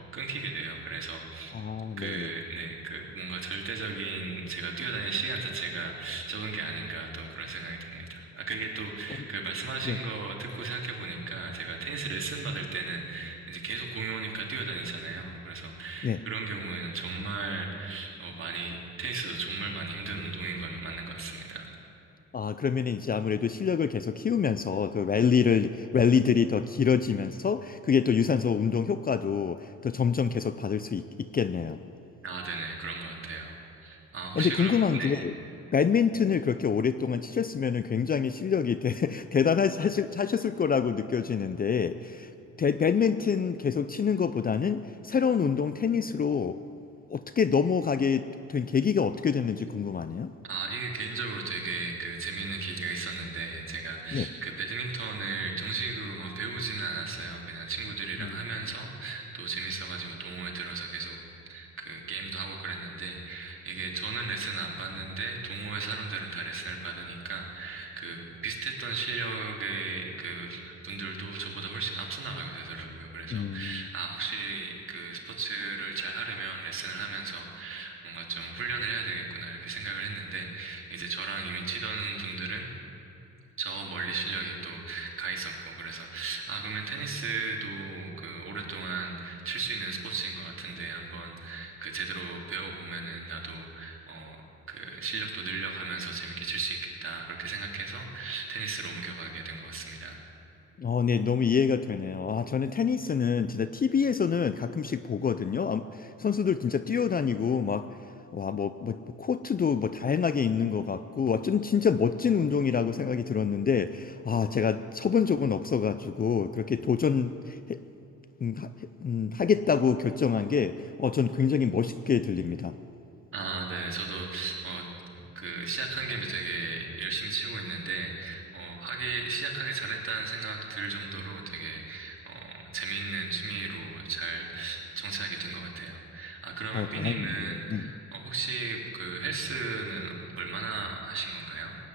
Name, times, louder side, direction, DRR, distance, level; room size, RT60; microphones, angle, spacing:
voice 1, 0.1-1.5 2.0-21.7 32.2-33.5 33.8-35.1 50.4-61.2 61.5-82.7 83.6-94.4 94.7-100.2 123.3-124.9 125.1-141.8, right 4 dB, 45° right, 0 dB, 2.9 m, -35 dB
voice 2, 1.5-2.3 9.8-10.0 16.0-16.2 22.3-31.8 34.4-35.3 35.7-42.3 42.6-46.6 47.1-50.3 54.1-54.3 58.2-58.3 73.3-73.9 100.8-107.9 108.3-117.8 118.4-122.8 136.7-137.9, left 6 dB, 30° left, 13 dB, 0.5 m, -27 dB
17.5 x 9.9 x 8.0 m, 2.9 s
cardioid pair, 90°, 30 cm